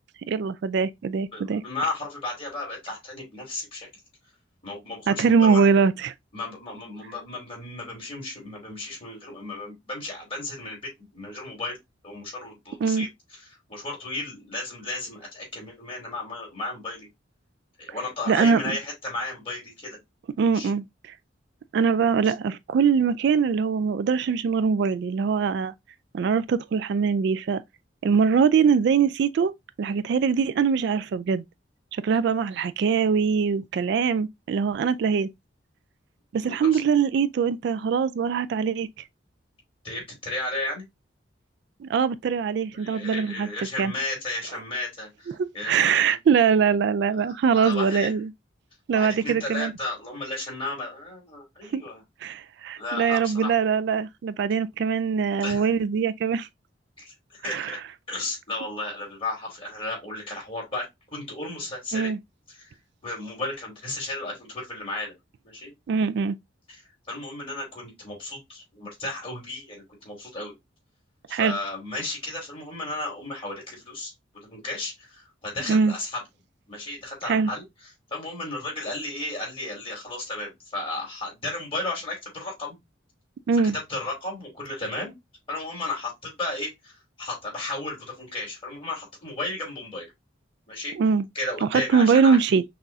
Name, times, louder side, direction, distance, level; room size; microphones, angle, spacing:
voice 1, 0.3-1.6 5.1-6.1 12.8-13.1 18.3-18.6 20.4-20.9 21.7-25.7 26.1-27.6 28.0-29.5 29.8-31.4 31.9-35.3 36.3-38.9 41.8-43.5 43.8-43.9 45.4-48.3 48.9-49.7 51.7-51.8 52.2-56.5 57.4-57.8 61.9-62.2 65.9-66.4 71.3-71.6 75.7-75.9 77.3-77.5 83.5-83.7 91.0-91.2 91.7-92.6, right 6 dB, 65° right, 0.3 m, -22 dB
voice 2, 1.3-3.9 4.6-5.7 6.3-11.8 12.0-13.1 13.7-17.1 17.8-20.0 20.5-20.7 22.2-22.3 36.4-36.8 39.8-40.8 42.7-46.2 47.2-47.3 47.5-48.1 48.9-52.0 52.8-53.5 55.3-55.6 57.0-57.8 58.1-62.1 62.5-62.7 63.0-65.1 65.4-65.7 66.7-66.8 67.1-70.5 71.3-76.2 76.7-77.6 78.1-82.8 83.9-85.1 85.5-90.0 90.7-91.0 91.3-92.4, left 2 dB, 30° left, 2.9 m, -34 dB
5.9 x 2.5 x 2.7 m
head